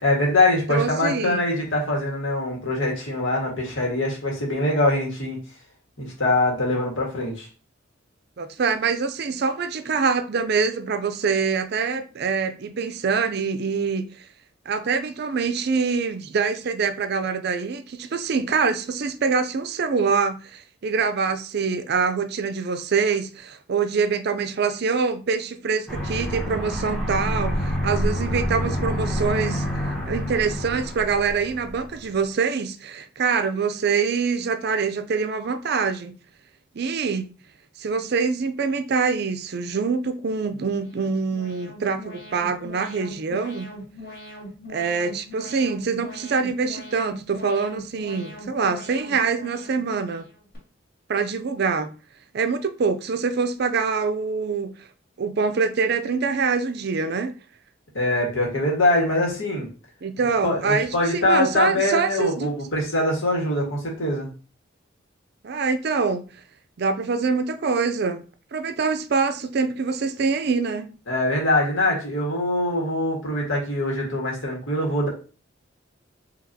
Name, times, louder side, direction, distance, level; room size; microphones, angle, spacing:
voice 1, 0.0-5.4 6.0-7.5 57.9-59.7 60.4-64.3 71.1-75.1, left 1 dB, 85° left, 1.6 m, -23 dB
voice 2, 0.7-1.4 8.4-14.0 14.7-29.6 30.0-36.1 36.7-37.3 37.8-43.7 44.7-50.3 51.1-51.9 52.3-54.7 55.2-57.3 60.0-62.5 65.4-66.2 66.8-68.2 68.5-70.9, right 5 dB, 55° right, 0.4 m, -25 dB
Aircraft, 25.9-32.0, equal, 5° left, 1.1 m, -27 dB
Alarm, 40.7-50.6, left 1 dB, 50° left, 2.2 m, -41 dB
5.2 x 2.8 x 2.7 m
head